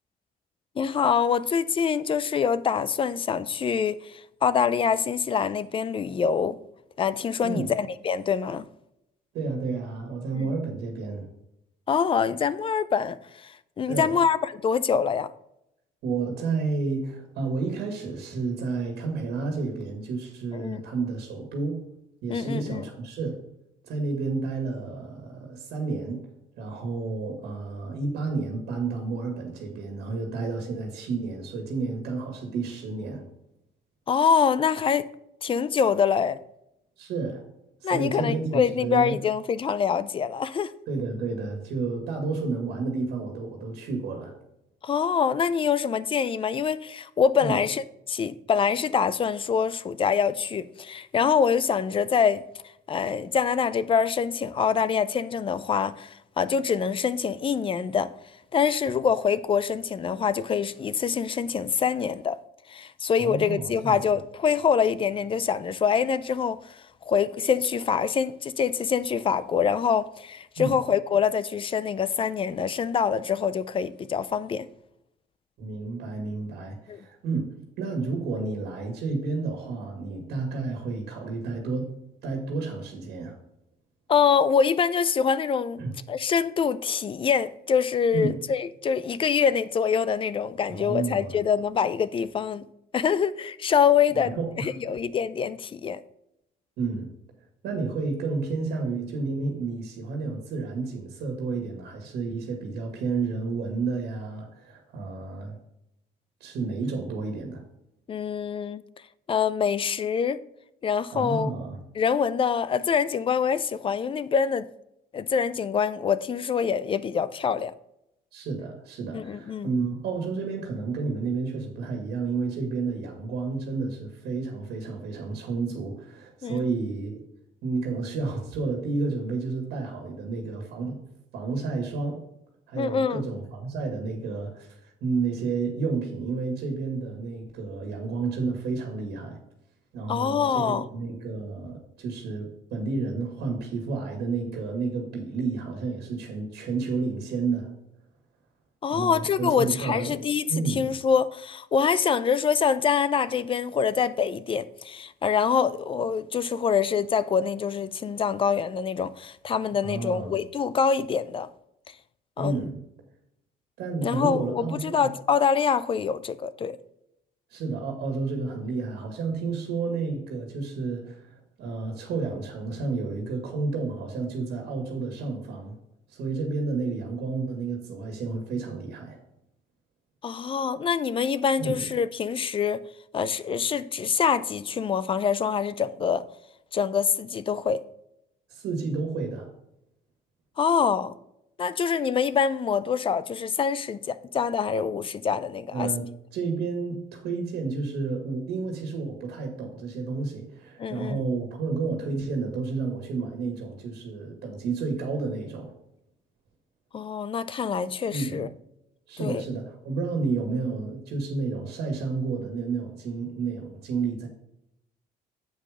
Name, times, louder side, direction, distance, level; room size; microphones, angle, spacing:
voice 1, 0.8-6.6 7.0-8.7 10.4-10.5 11.9-15.3 20.5-20.8 22.3-22.8 34.1-35.1 35.4-36.4 37.8-40.7 44.8-52.4 52.9-58.1 58.5-62.4 62.7-74.7 76.9-77.0 84.1-85.8 86.1-92.7 92.9-96.0 108.1-108.8 109.3-110.4 110.8-111.5 112.0-114.7 115.1-117.7 119.1-119.7 126.4-126.7 132.8-133.2 140.1-140.9 148.8-161.5 162.4-162.6 164.0-166.8 180.2-182.8 183.1-186.2 186.7-187.8 190.6-191.1 191.6-195.9 200.8-201.2 206.9-208.5 209.2-209.4, left 7 dB, 30° left, 0.5 m, -25 dB
voice 2, 9.3-11.3 13.9-14.1 16.0-21.8 22.2-23.4 23.8-26.2 26.6-33.3 37.0-37.4 37.8-39.2 40.9-44.3 47.4-47.6 63.2-64.0 70.6-70.8 75.6-81.9 82.2-83.4 85.8-85.9 88.1-88.4 90.7-91.4 94.1-94.7 96.8-97.1 97.6-105.6 106.4-107.6 111.1-111.8 118.3-127.2 127.6-131.0 131.3-132.2 132.7-139.4 139.9-147.7 148.9-150.1 150.5-150.9 159.8-160.3 162.4-162.7 163.8-165.1 167.5-175.8 176.1-179.2 181.6-181.8 188.5-189.5 195.7-205.7 208.1-208.5 209.1-214.3, right 4 dB, 75° right, 1.9 m, -31 dB
7.7 x 5.0 x 4.9 m
cardioid pair, 110°, 17 cm